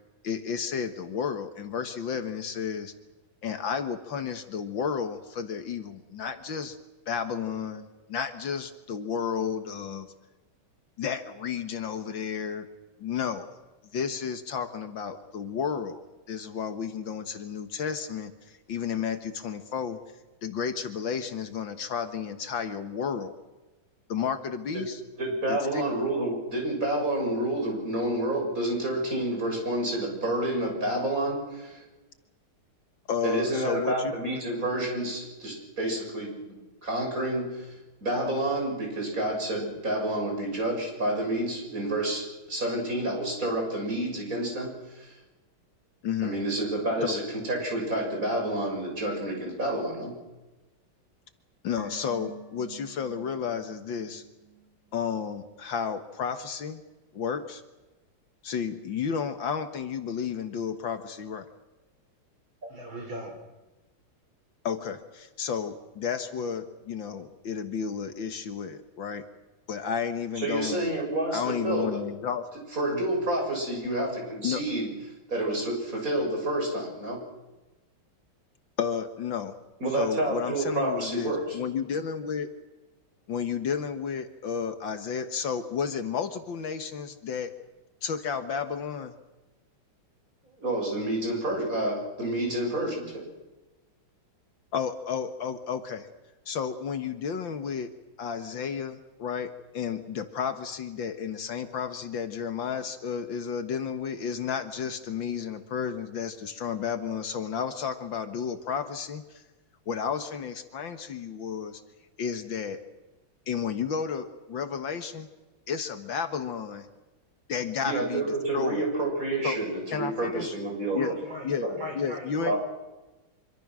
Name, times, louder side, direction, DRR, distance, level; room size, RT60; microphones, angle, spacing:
voice 1, 0.2-2.9 3.4-6.8 7.1-10.1 11.0-12.7 13.0-13.5 13.9-20.0 20.4-23.4 24.1-25.0 25.5-25.8 33.1-34.7 46.0-46.4 47.0-47.2 51.6-54.2 54.9-56.8 57.1-57.6 58.4-61.5 64.6-69.3 69.7-70.9 71.3-72.5 74.4-74.6 78.8-79.5 80.0-82.5 83.3-87.5 88.0-89.2 94.7-96.1 96.5-97.9 98.2-109.4 109.9-111.8 112.2-112.8 113.5-115.3 115.7-116.9 117.5-118.9 119.4-119.6 119.9-120.5 120.9-121.1 121.4-121.7 121.9-122.5, left 7 dB, 65° left, 9 dB, 2.1 m, -32 dB
voice 2, 25.2-31.8 33.2-37.7 38.0-45.2 46.2-50.2 70.4-72.0 72.7-74.9 75.3-77.2 79.8-81.6 90.6-93.2 117.8-121.2 121.6-121.8 122.5-122.6, right 1 dB, 40° right, 1 dB, 7.5 m, -29 dB
sound 1, 51.8-55.1 55.3-55.4, right 6 dB, 20° right, 4.7 m, -48 dB
voice 3, 62.7-63.3 120.9-121.5 121.8-122.6, right 1 dB, 65° right, 3 dB, 6.0 m, -38 dB
26.0 x 24.5 x 6.3 m, 1.1 s
omnidirectional pair, 2.3 m